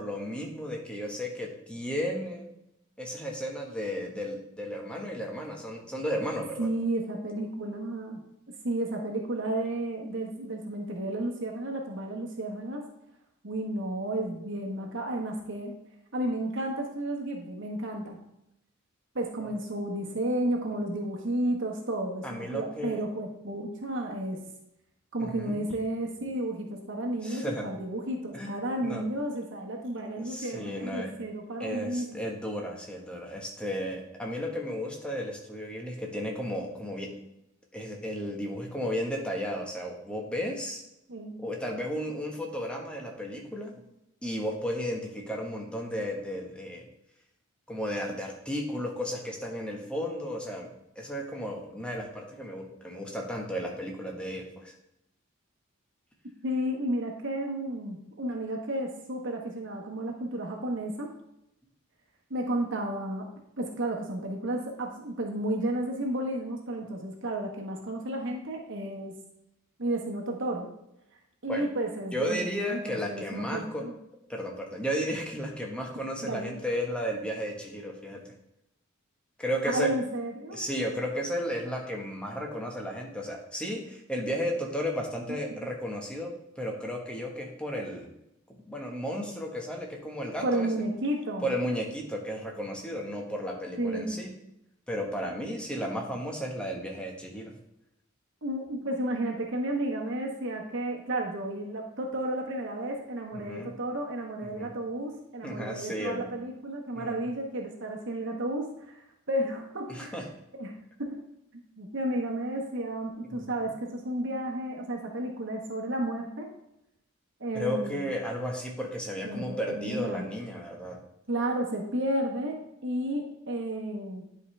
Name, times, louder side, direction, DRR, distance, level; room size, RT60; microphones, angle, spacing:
voice 1, 0.0-2.5 3.0-6.7 22.2-23.0 25.2-25.6 27.2-27.7 28.3-29.0 30.2-31.1 31.6-37.2 37.7-40.8 41.4-43.8 44.2-46.9 47.7-50.7 50.9-54.7 71.5-71.7 72.1-73.9 74.3-78.2 79.4-79.9 80.5-88.1 88.7-90.7 91.4-94.3 94.9-97.6 103.3-103.8 104.4-104.7 105.4-106.3 106.9-107.3 109.9-110.2 113.2-113.5 117.5-121.0, equal, 5° left, 0 dB, 1.3 m, -34 dB
voice 2, 6.6-8.2 8.6-12.8 13.4-15.7 16.1-18.2 19.1-24.4 25.1-32.2 41.1-41.4 56.4-61.1 62.3-63.3 63.6-69.1 69.8-70.7 71.4-73.9 76.2-76.5 79.6-80.6 85.3-85.7 90.4-91.5 93.8-94.2 98.4-110.1 110.5-110.7 111.0-111.2 111.8-116.5 117.4-118.1 119.2-120.3 121.3-124.3, right 1 dB, 60° right, 0 dB, 1.4 m, -32 dB
10.5 x 5.0 x 3.3 m, 0.84 s
head